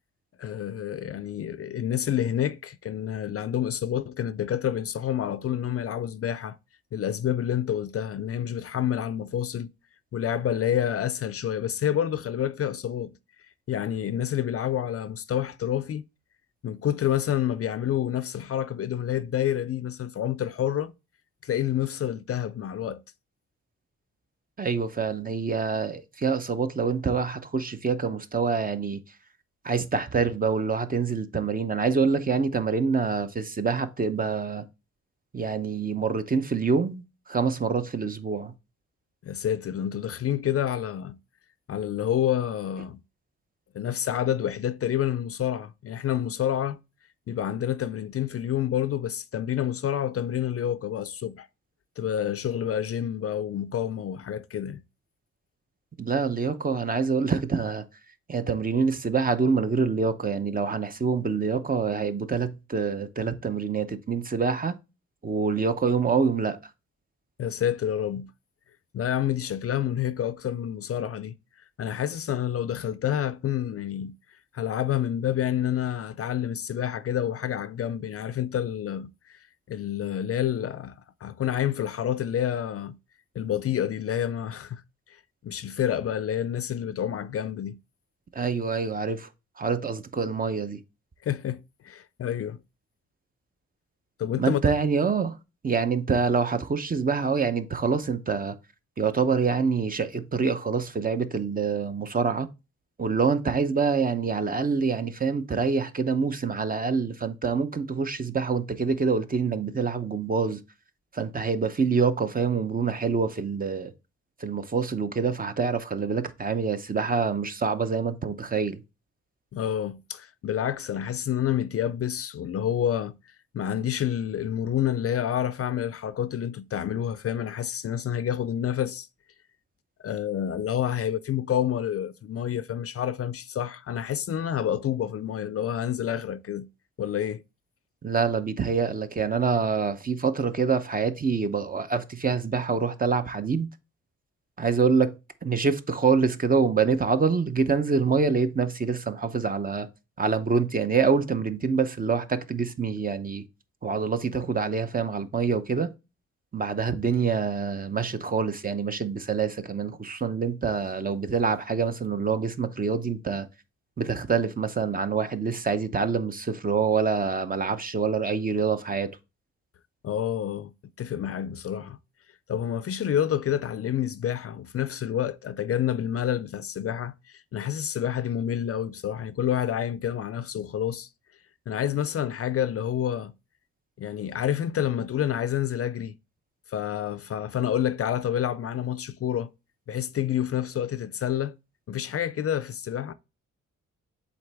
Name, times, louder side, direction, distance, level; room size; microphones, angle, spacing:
voice 1, 0.4-6.6 6.9-9.7 10.1-13.1 13.7-16.0 16.6-20.9 21.4-23.0 39.2-41.2 41.7-43.0 43.7-46.8 47.3-51.5 52.0-54.8 67.4-68.3 68.9-71.4 71.8-74.2 74.5-79.4 79.7-81.0 81.2-83.0 83.4-84.8 85.4-87.8 91.2-92.6 94.2-94.6 119.5-123.2 123.5-129.1 130.0-136.7 137.0-137.4 170.0-172.0 172.5-181.1 181.7-183.3 184.0-186.2 186.7-189.5 189.9-191.5 191.9-193.1, left 10 dB, 50° left, 0.4 m, -28 dB
voice 2, 24.6-29.0 29.6-34.6 35.3-38.5 56.0-57.8 58.3-64.8 65.2-66.6 88.3-89.3 89.6-90.8 94.4-95.4 95.6-98.5 99.0-102.5 103.0-110.6 111.1-113.9 114.4-118.8 138.0-143.7 144.6-145.1 145.4-149.9 150.2-153.4 153.8-155.9 156.5-163.5 164.0-169.1, right 5 dB, 30° right, 0.7 m, -26 dB
6.9 x 4.1 x 3.4 m
cardioid pair, 100°, 29 cm